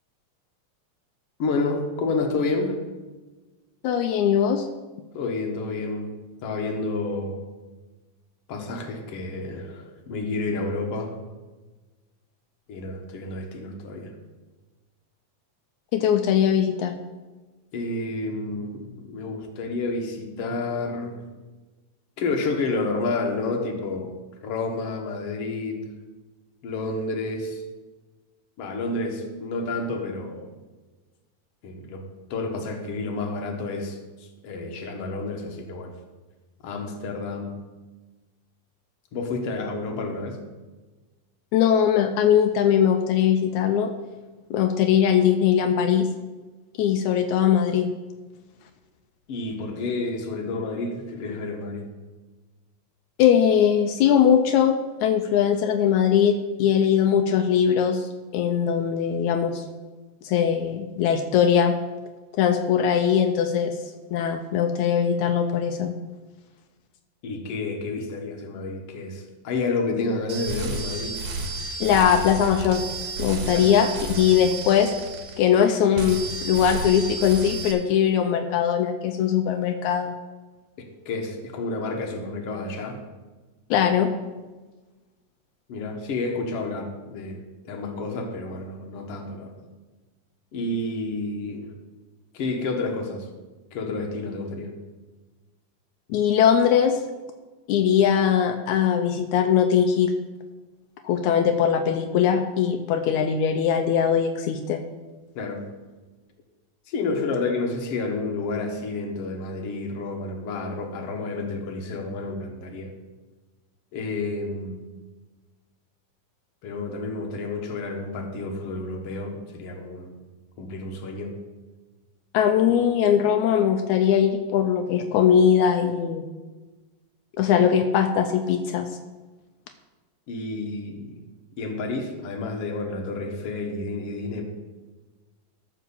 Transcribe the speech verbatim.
Bueno, ¿cómo andas? ¿Todo bien? ¿Todo bien y vos? Todo bien, todo bien. Estaba viendo pasajes que me quiero ir a Europa y no, estoy viendo destinos todavía. ¿Qué te gustaría visitar? Eh, me gustaría visitar, creo yo que lo normal, ¿no? Tipo Roma, Madrid, Londres. Va, Londres no tanto, pero eh, lo- todos los pasajes que vi, lo más barato es eh, llegando a Londres, así que bueno. Ámsterdam. ¿Vos fuiste a Europa alguna vez? No, me- a mí también me gustaría visitarlo. Me gustaría ir al Disneyland París y sobre todo a Madrid. ¿Y por qué sobre todo Madrid? ¿Qué querés ver en Madrid? Eh, sigo mucho a influencers de Madrid y he leído muchos libros en donde, digamos, se, la historia transcurre ahí, entonces, nada, me gustaría visitarlo por eso. ¿Y qué, qué visitarías en Madrid? ¿Qué es? ¿Hay algo que tengas ganas de ver en Madrid? La Plaza Mayor, me gustaría. Y después, que no es un lugar turístico en sí, pero quiero ir a un Mercadona, que es un supermercado. Es que es, es como una marca de supermercados allá. Claro. Mira, sí, he escuchado hablar de, de ambas cosas, pero bueno, no, no tanto, la verdad. ¿Y qué, qué otras cosas? ¿Qué otro destino te gustaría? Y Londres iría a visitar Notting Hill, justamente por la película y porque la librería al día de hoy existe. Claro. Sí, no, yo la verdad que no sé si hay algún lugar así dentro de Madrid, Roma, no, va, a Ro- a Roma obviamente el Coliseo Romano me encantaría. Eh, Pero bueno, también me gustaría mucho ver algún partido de fútbol europeo. Sería como un- cumplir un sueño. A mí en Roma me gustaría ir por lo que es comida y, o sea, lo que es pastas y pizzas. Y, y en París, además de bueno, la Torre Eiffel y, Di- y Disney.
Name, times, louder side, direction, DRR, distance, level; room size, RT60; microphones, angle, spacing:
voice 1, 1.4-2.8 5.1-6.1 6.4-7.5 8.5-11.2 12.7-14.1 17.7-21.3 22.2-24.1 24.4-25.9 26.6-27.6 28.6-30.5 31.6-35.9 36.6-37.6 39.1-40.4 49.3-51.9 67.2-71.2 73.5-73.7 80.8-83.0 85.7-89.5 90.5-91.8 92.3-93.3 93.7-94.8 105.4-105.7 106.9-112.9 113.9-114.8 116.6-120.1 120.6-121.4 130.3-131.3 131.6-134.4, left 3 dB, 60° left, 2 dB, 2.1 m, -30 dB
voice 2, 3.8-4.7 15.9-16.9 41.5-43.9 44.5-46.1 46.8-47.9 53.2-59.6 60.2-61.8 62.3-63.8 64.1-65.9 71.8-72.8 73.2-74.9 75.4-80.1 83.7-84.1 96.1-97.0 97.7-100.2 101.0-104.8 122.3-126.2 127.4-128.9, left 8 dB, 85° left, 6 dB, 2.0 m, -21 dB
sound 1, 70.3-75.6 75.9-77.7, right 2 dB, 55° right, 2.0 m, -32 dB
13.0 x 4.9 x 7.0 m, 1.2 s
omnidirectional pair, 3.4 m